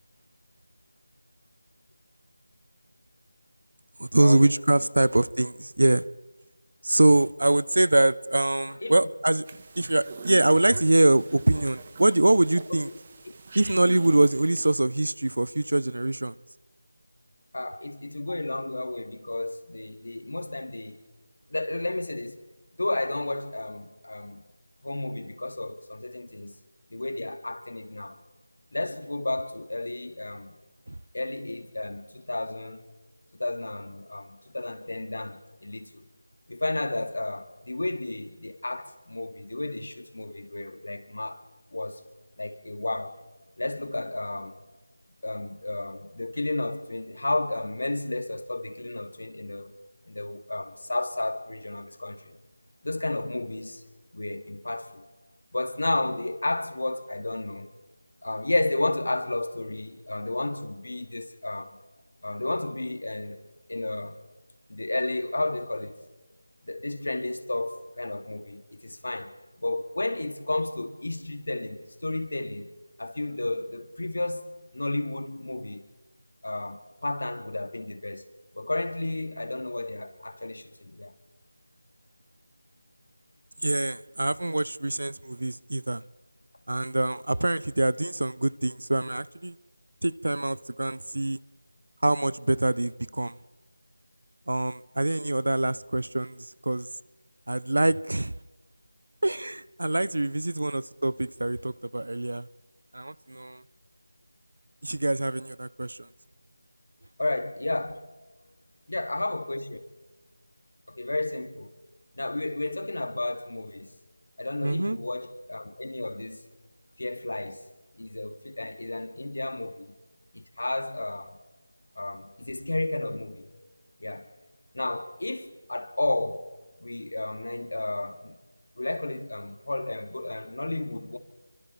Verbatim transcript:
those witchcraft type of things. Yeah. So I would say that um well as if you are, yeah, I would like to hear your opinion. What do, what would you think if Nollywood was the only source of history for future generations? uh, it, it will go a longer way because the, the most time they let, let me say this, though I don't watch um um home movie because of some certain things, the way they are acting it now. Let's go back to early um early eight um two thousand two thousand and um two thousand ten down a little. You find out that uh the way they they act movie, the way they shoot movie were like ma was like a wow. Let's look at um um, um, the killing of twins, how um, merciless to stop the killing of twins in the in the um, south south region of this country. Those kind of movies were impactful. But now they act what I don't know. Um, yes, they want to act love story. Uh, they want to be this. Um, um, they want to be in in a in the early, how do they call it, th- this trending stuff kind of movie. It is fine. But when it comes to history telling, storytelling, I feel the, the previous Nollywood movie um, pattern would have been the best. But currently, I don't know what they are actually shooting. Yeah. Yeah, I haven't watched recent movies either. And um, apparently they are doing some good things. So I'm actually take time out to go and see how much better they've become. Um, are there any other last questions? Because I'd like I'd like to revisit one or two topics that we talked about earlier. And I want to know if you guys have any other questions. All right. Yeah. Yeah. I have a question. Okay. Very simple. Now we we're talking about movies. I don't know if Mm-hmm. you watch um, any of these Fear Flies. Is a uh, is an Indian movie. It has uh, um, it's a scary kind of movie. Yeah. Now, if at all we um nine, uh we like call it um, Hol- um, Bo- um Nollywood wants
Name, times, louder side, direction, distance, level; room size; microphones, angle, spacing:
voice 1, 4.0-6.0 6.8-9.4 9.8-12.9 13.5-16.3 30.9-31.0 83.6-86.0 86.7-89.5 90.0-91.4 92.0-93.4 94.5-96.9 97.5-98.3 99.2-102.5 102.9-103.6 104.8-106.1 114.6-115.0, right 2 dB, 80° right, 0.9 m, -24 dB
sound 1, 9.5-14.8, right 4 dB, 25° right, 1.4 m, -43 dB
voice 2, 17.5-21.0 21.5-22.4 22.8-24.4 24.8-26.5 26.9-28.2 28.7-30.6 31.1-32.9 33.3-36.0 36.5-41.4 41.7-42.0 42.4-43.2 43.6-44.6 45.2-49.7 50.1-52.3 52.8-53.8 54.1-55.0 55.5-57.7 58.2-61.8 62.2-63.4 63.7-64.2 64.7-65.9 66.6-69.3 69.6-72.7 73.0-75.8 76.4-78.3 78.5-81.1 107.2-108.0 108.9-109.8 110.9-111.7 112.2-113.9 114.4-116.4 117.0-117.6 118.0-119.9 120.3-121.4 122.0-123.5 124.0-124.3 124.7-126.4 126.8-128.4 128.8-131.2, left 2 dB, 70° left, 2.6 m, -32 dB
27.0 x 24.5 x 4.3 m
figure-of-eight pair, 175°, 0 cm